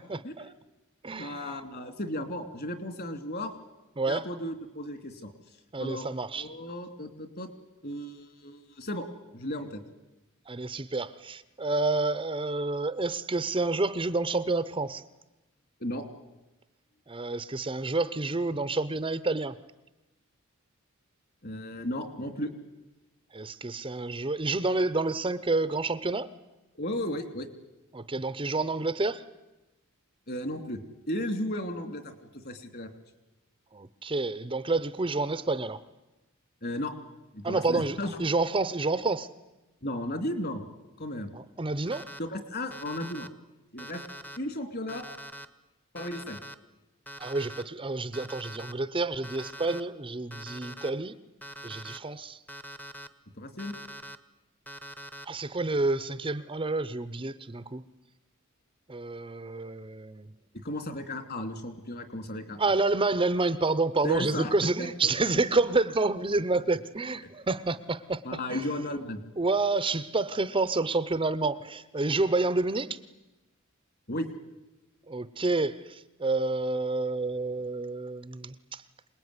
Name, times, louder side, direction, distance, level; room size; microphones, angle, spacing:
voice 1, 0.1-0.5 1.0-1.5 4.0-4.3 5.7-6.5 10.5-15.0 17.1-19.6 23.3-26.3 27.9-29.2 33.7-35.8 37.4-39.3 41.3-42.0 47.2-51.1 51.6-52.4 55.3-57.8 58.9-60.3 62.6-68.2 68.5-68.7 69.4-73.0 75.1-78.8, right 3 dB, 25° right, 0.8 m, -29 dB
voice 2, 1.2-3.5 4.1-5.3 5.8-7.5 7.8-9.1 9.3-9.8 15.8-16.0 21.4-22.5 26.7-27.5 30.3-30.8 31.1-32.1 32.4-32.9 36.6-36.9 37.3-38.2 39.8-40.6 41.0-41.3 42.2-43.3 43.7-44.0 44.4-45.0 45.9-46.4 53.4-53.7 60.6-62.6 64.0-64.5 64.8-65.1 68.2-69.2 74.1-74.3, left 1 dB, 50° left, 3.0 m, -34 dB
Alarm, 41.9-42.2 42.7-43.3 43.8-44.4 44.9-45.5 46.0-46.5 47.1-47.6 48.1-48.7 49.2-49.8 50.3-50.9 51.4-52.0 52.5-53.1 53.6-54.2 54.7-55.3, equal, 10° left, 1.0 m, -43 dB
27.0 x 19.5 x 9.8 m
head